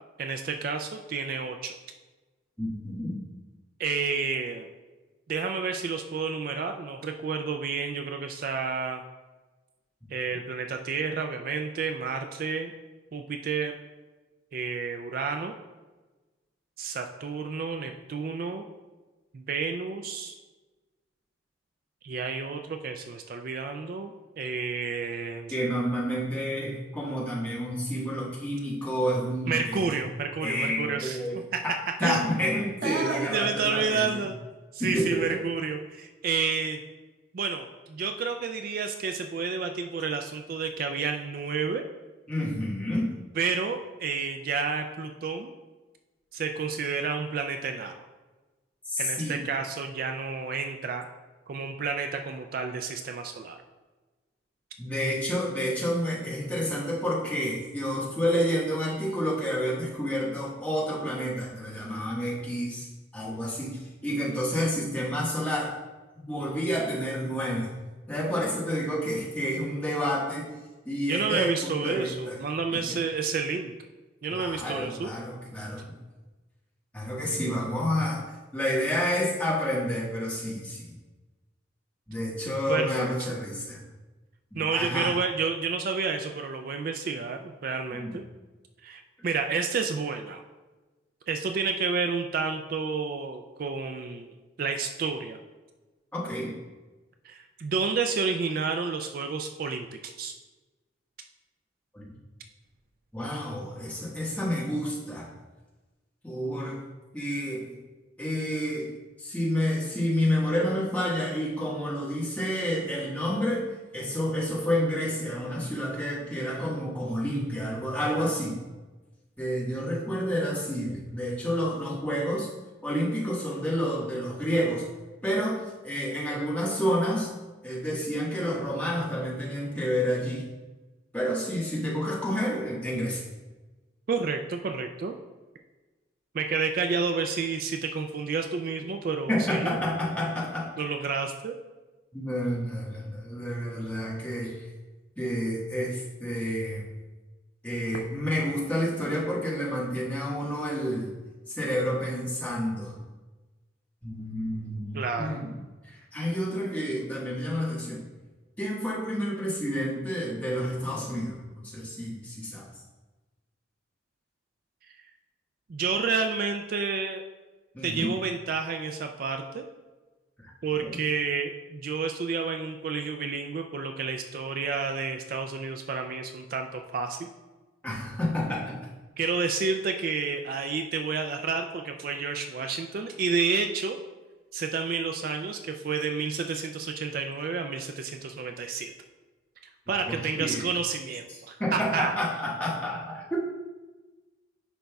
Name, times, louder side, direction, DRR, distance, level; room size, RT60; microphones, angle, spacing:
voice 1, 0.2-1.8 3.8-4.7 5.3-9.0 10.1-12.7 13.1-13.7 14.5-15.5 16.8-18.6 19.3-20.4 22.0-25.5 29.5-31.2 31.5-31.6 32.0-32.4 32.8-34.4 34.7-36.8 37.3-41.8 43.4-45.5 46.3-47.9 49.0-51.0 51.5-53.6 71.1-73.7 74.2-75.1 82.7-83.4 84.6-88.2 88.8-90.4 91.3-95.4 97.2-100.3 134.1-135.2 136.3-139.8 140.8-141.5 154.9-155.4 165.7-167.2 167.8-169.6 170.6-177.3 179.2-184.0 184.5-188.9 189.9-192.1, right 5 dB, 50° right, 5 dB, 0.3 m, -30 dB
voice 2, 2.6-3.2 10.0-10.1 25.5-30.0 30.4-31.4 31.6-34.2 34.8-35.4 42.3-43.1 48.8-49.3 54.8-62.9 63.1-65.7 66.2-67.7 68.1-70.5 70.8-72.4 72.9-73.0 74.3-75.8 76.9-78.2 78.5-80.9 82.1-83.8 84.5-85.1 87.9-88.2 96.1-96.5 101.9-102.1 103.1-105.3 106.2-106.8 107.1-107.8 108.2-108.9 109.2-113.6 113.9-118.6 119.4-122.5 122.8-124.8 125.2-127.3 127.6-130.4 131.1-133.2 139.3-140.7 142.1-144.6 145.2-146.8 147.6-151.1 151.5-153.0 154.0-158.0 158.6-162.7 167.7-168.1 170.7-171.0 177.8-178.7 190.0-190.6 191.6-193.4, equal, 10° left, -6 dB, 1.5 m, -29 dB
10.0 x 5.3 x 2.3 m, 1.2 s
head